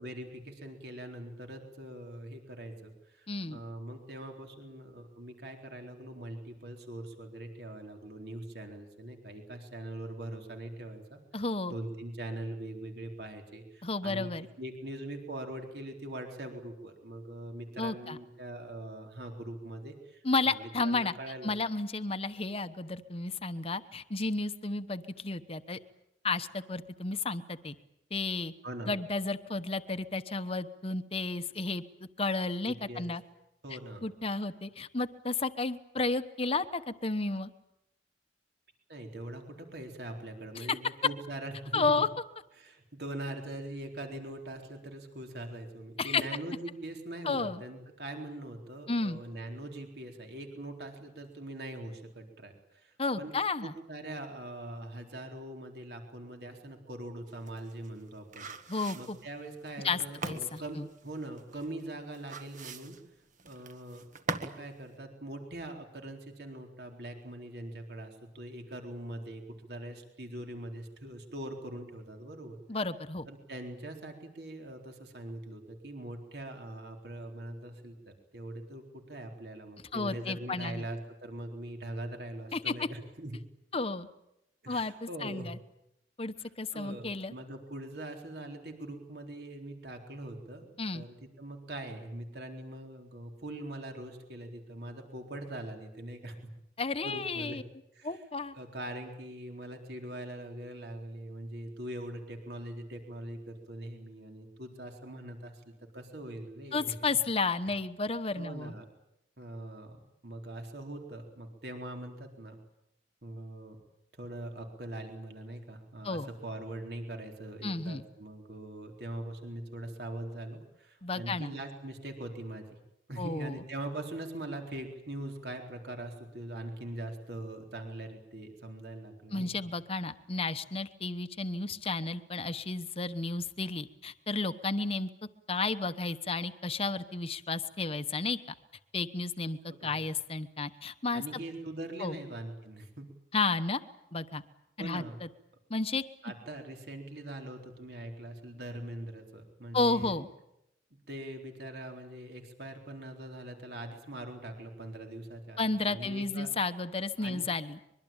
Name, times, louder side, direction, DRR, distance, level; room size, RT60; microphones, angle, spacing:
voice 1, 0.0-11.2 11.7-14.3 14.6-21.5 28.6-28.9 32.7-33.0 33.6-34.1 38.9-41.9 42.6-53.3 53.6-63.0 63.4-64.0 64.4-72.6 73.3-83.4 84.6-85.5 86.7-90.7 90.9-96.5 97.0-97.6 97.9-98.2 98.6-106.9 108.3-108.9 109.4-112.6 113.2-113.8 114.2-122.8 123.1-129.7 139.7-140.1 141.1-143.1 144.8-145.2 146.2-150.1 151.1-156.5 157.2-157.4, right 1 dB, 65° right, 4 dB, 4.0 m, -42 dB
voice 2, 3.3-3.6 11.3-11.7 13.8-14.5 17.8-18.2 20.2-21.1 21.4-25.8 26.2-27.7 28.1-28.5 28.9-33.2 34.0-37.5 40.5-40.8 41.7-42.1 46.0-46.2 47.2-47.6 48.9-49.2 53.0-53.7 58.7-59.2 59.8-60.0 60.2-60.9 72.7-73.3 79.9-80.8 82.5-82.9 83.7-84.1 84.7-85.6 86.2-87.3 90.8-91.0 96.8-97.6 98.0-98.5 106.7-108.7 116.0-116.3 117.6-118.0 121.0-121.5 123.2-123.6 129.3-135.1 135.5-138.4 138.9-141.2 142.0-142.2 143.3-143.8 144.1-144.4 144.8-145.3 145.7-146.0 149.7-150.3 155.6-157.8, left 3 dB, 35° left, 11 dB, 1.1 m, -32 dB
sound 1, 57.3-64.6 64.9-65.0, right 3 dB, 45° right, 1.7 m, -41 dB
24.5 x 22.5 x 8.9 m, 0.84 s
head